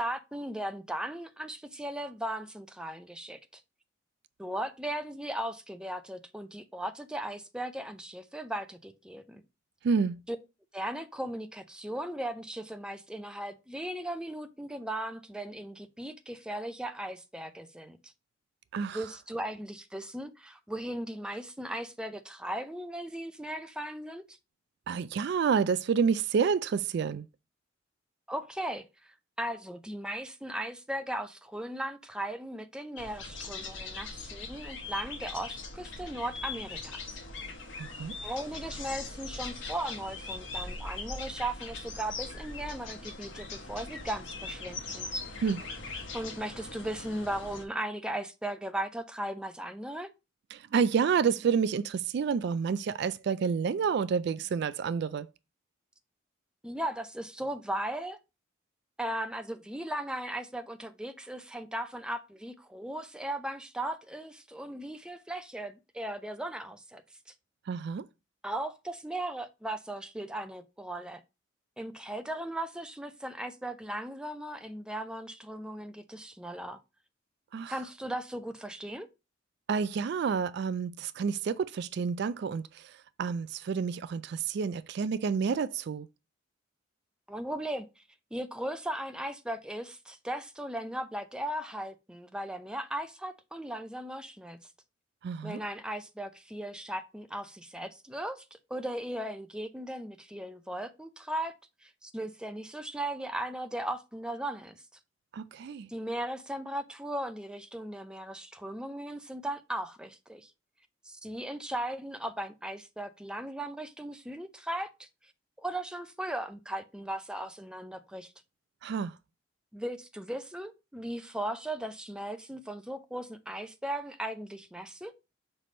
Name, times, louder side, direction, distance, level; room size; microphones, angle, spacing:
voice 1, 0.0-3.6 4.4-9.4 10.3-10.4 10.7-18.1 18.9-24.4 28.3-28.8 29.4-37.0 38.2-45.4 46.1-50.1 56.6-58.2 59.0-67.0 68.4-71.2 71.8-76.8 77.7-79.1 87.3-88.0 88.3-94.6 95.4-101.5 101.8-104.7 105.9-110.5 111.0-115.1 115.6-118.3 119.7-125.1, right 1 dB, 5° right, 0.5 m, -37 dB
voice 2, 9.8-10.2 18.7-19.1 24.9-27.3 37.7-38.1 45.4-45.6 50.5-55.3 67.7-68.0 77.5-77.8 79.7-86.1 95.2-95.6 105.3-105.9 118.8-119.2, right 6 dB, 55° right, 0.3 m, -29 dB
sound 1, 33.0-47.6, left 3 dB, 65° left, 1.4 m, -40 dB
5.8 x 3.3 x 5.1 m
head